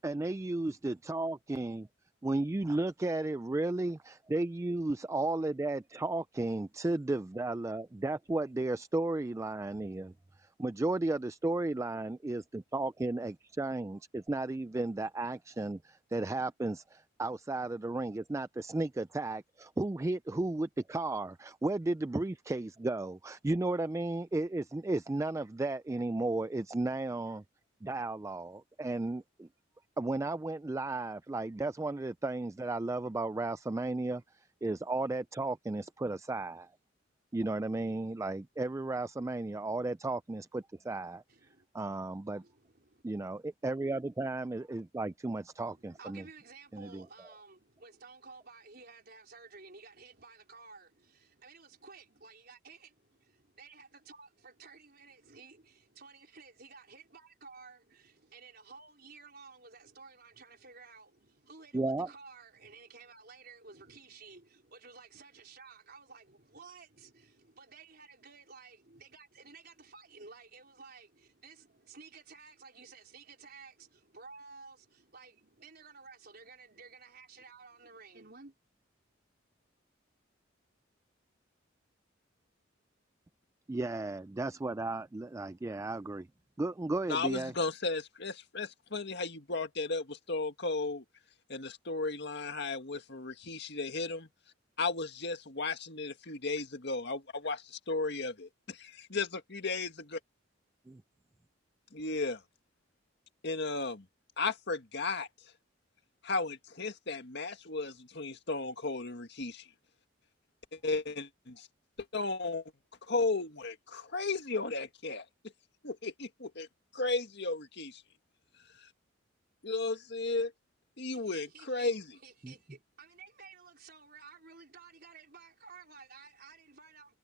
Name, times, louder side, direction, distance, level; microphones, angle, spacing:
voice 1, 0.0-1.9 2.2-10.1 10.4-27.4 27.8-29.5 30.0-34.2 34.6-36.7 37.3-41.2 41.7-42.4 43.0-46.2 46.7-47.1 61.7-62.1 83.7-86.3 86.6-87.5 122.4-122.5, right 2 dB, 15° right, 0.3 m, -34 dB
voice 2, 41.3-41.7 42.4-43.0 45.6-78.5 121.1-121.9 122.2-127.1, right 4 dB, 50° right, 4.6 m, -54 dB
voice 3, 87.1-91.0 91.5-94.3 94.8-99.9 101.9-102.4 103.4-104.1 104.4-105.3 106.2-109.7 110.7-111.7 112.1-112.6 113.1-115.3 115.8-116.7 116.9-118.0 118.8-118.9 119.6-120.5 121.0-122.2, left 3 dB, 60° left, 2.0 m, -34 dB
head